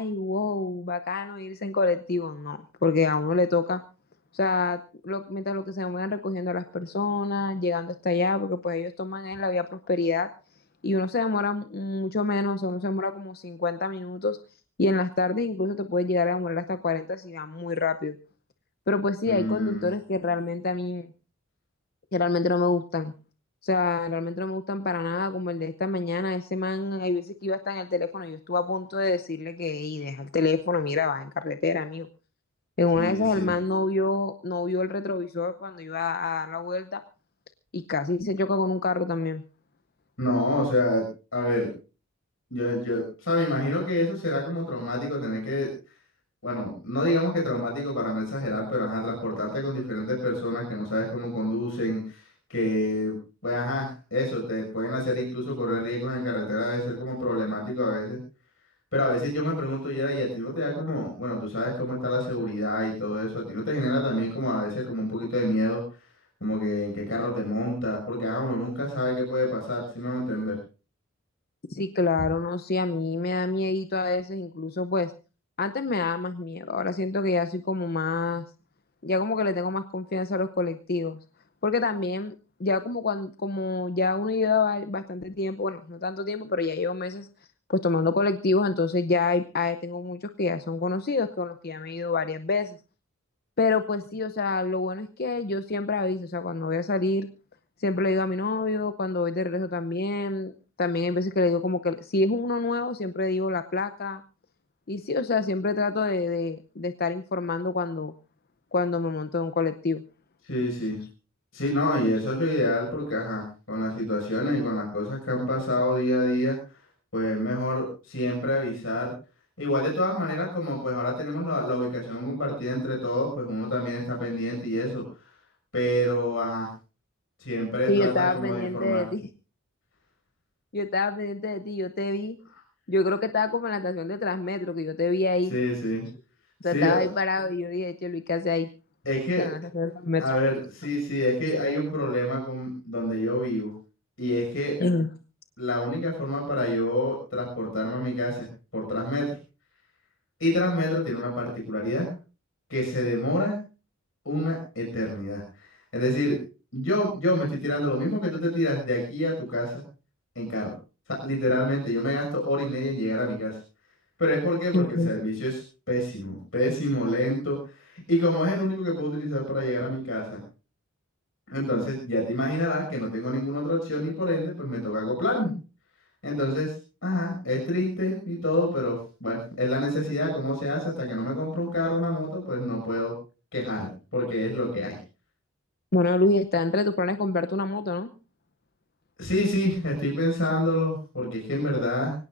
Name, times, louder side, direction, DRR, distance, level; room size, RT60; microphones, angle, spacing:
voice 1, 0.0-3.8 4.3-10.3 10.8-14.4 14.8-18.2 18.9-21.1 22.1-23.1 23.6-32.1 32.8-37.0 37.7-39.4 71.7-75.1 75.6-78.4 79.0-81.2 81.6-82.3 82.6-87.3 87.7-92.8 93.6-97.3 97.8-100.5 100.8-104.2 104.9-108.1 108.7-110.0 127.9-129.2 130.7-132.4 132.9-135.6 136.6-138.7 139.4-140.2 144.8-145.1 164.7-165.1 185.9-188.1, left 3 dB, 50° left, 10 dB, 0.8 m, -27 dB
voice 2, 19.3-19.8 33.0-33.5 40.2-41.0 41.3-41.7 42.5-45.7 46.4-52.2 52.5-53.2 53.4-58.2 58.9-65.8 66.4-70.6 110.4-111.0 111.5-116.6 117.1-119.1 119.6-125.0 125.7-126.7 127.4-129.0 135.5-136.0 136.6-137.1 139.0-139.5 140.2-143.7 144.2-144.7 145.6-148.5 148.7-149.3 150.4-152.1 152.7-153.6 154.2-156.4 156.7-159.8 160.3-160.7 161.1-163.6 164.2-165.6 165.9-170.4 171.5-175.5 176.2-176.8 177.0-183.1 183.5-184.9 189.2-192.1, left 1 dB, 70° left, -1 dB, 6.3 m, -27 dB
24.5 x 17.5 x 2.6 m, 0.34 s
head